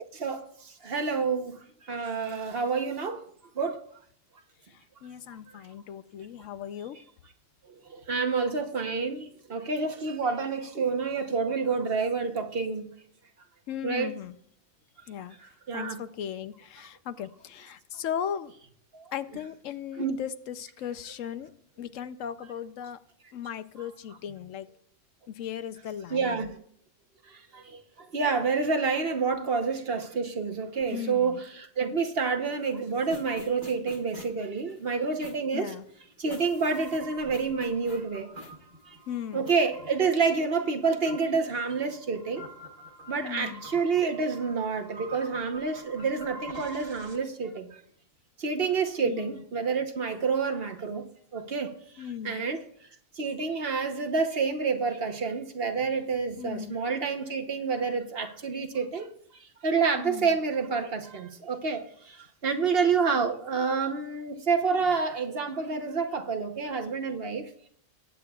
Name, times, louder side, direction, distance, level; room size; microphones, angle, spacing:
voice 1, 0.1-3.2 3.6-3.8 7.9-12.9 13.8-14.1 15.7-16.0 18.9-19.0 20.0-20.1 26.1-26.5 27.3-27.8 28.1-35.7 36.2-38.3 39.3-42.4 43.1-47.7 48.4-51.0 51.3-51.7 52.2-52.6 53.2-59.1 59.6-67.5, right 5 dB, 50° right, 1.2 m, -28 dB
voice 2, 4.7-7.0 13.7-14.4 15.1-15.4 15.7-18.5 19.1-21.5 21.8-23.0 23.3-24.7 25.3-26.5 30.9-31.4 35.5-35.9 39.1-39.5 43.2-43.7 49.0-49.5 52.0-52.5 56.4-56.8 60.0-60.4, left 9 dB, 75° left, 1.0 m, -37 dB
sound 1, 32.6-40.3, left 4 dB, 40° left, 1.5 m, -49 dB
sound 2, 36.4-47.2, right 1 dB, 80° right, 2.3 m, -47 dB
20.5 x 8.5 x 2.4 m
omnidirectional pair, 1.3 m